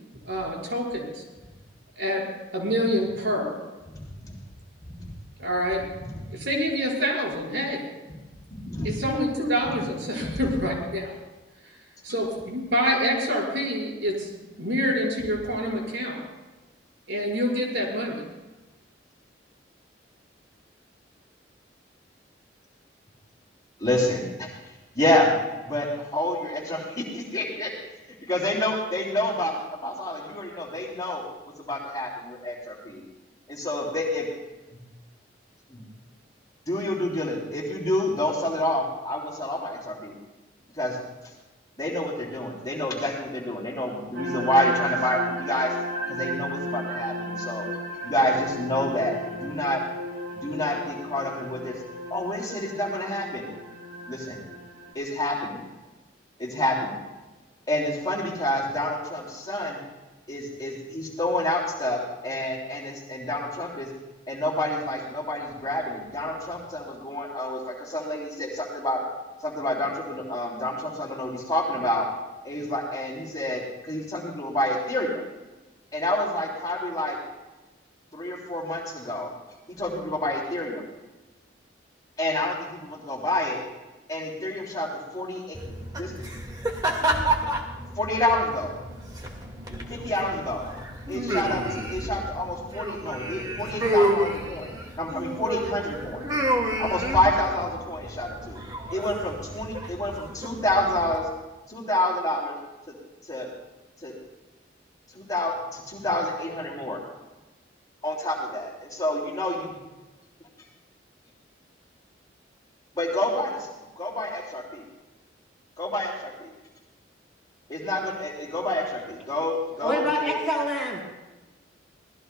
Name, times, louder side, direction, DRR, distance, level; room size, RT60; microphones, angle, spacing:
voice 1, 0.2-1.2 2.0-2.2 2.5-3.6 5.4-5.8 6.3-7.8 8.8-11.1 12.0-16.2 17.1-18.2, equal, 75° right, -3 dB, 5.4 m, -26 dB
voice 2, 3.9-4.4 4.8-5.1 8.5-9.0 23.8-25.3 25.6-27.7 28.2-29.5 29.8-31.2 31.6-33.0 33.5-34.3 35.7-35.8 36.7-40.1 40.8-41.0 41.8-45.7 46.1-47.7 48.0-49.8 50.3-51.8 52.1-53.5 54.1-54.4 54.9-55.7 56.4-57.0 57.7-59.8 60.3-63.9 64.3-69.0 69.4-72.1 72.4-75.2 75.9-77.2 78.1-79.3 79.8-80.9 82.2-83.6 84.1-84.9 85.1-85.6 86.0-86.1 88.0-88.7 89.9-90.6 91.1-94.7 95.0-96.2 96.8-98.6 98.9-101.3 101.7-102.5 103.2-103.5 104.0-104.1 105.1-107.0 108.0-109.8 113.0-113.7 114.0-114.8 115.8-116.5 117.7-120.4, left 1 dB, 20° left, -3 dB, 3.3 m, -28 dB
sound 1, 44.2-54.9, equal, 55° right, 4.0 m, -34 dB
sound 2, 85.5-101.2, right 1 dB, 20° right, 2.0 m, -30 dB
voice 3, 119.8-121.0, equal, ahead, -4 dB, 4.2 m, -26 dB
26.5 x 18.5 x 2.3 m, 1.1 s
head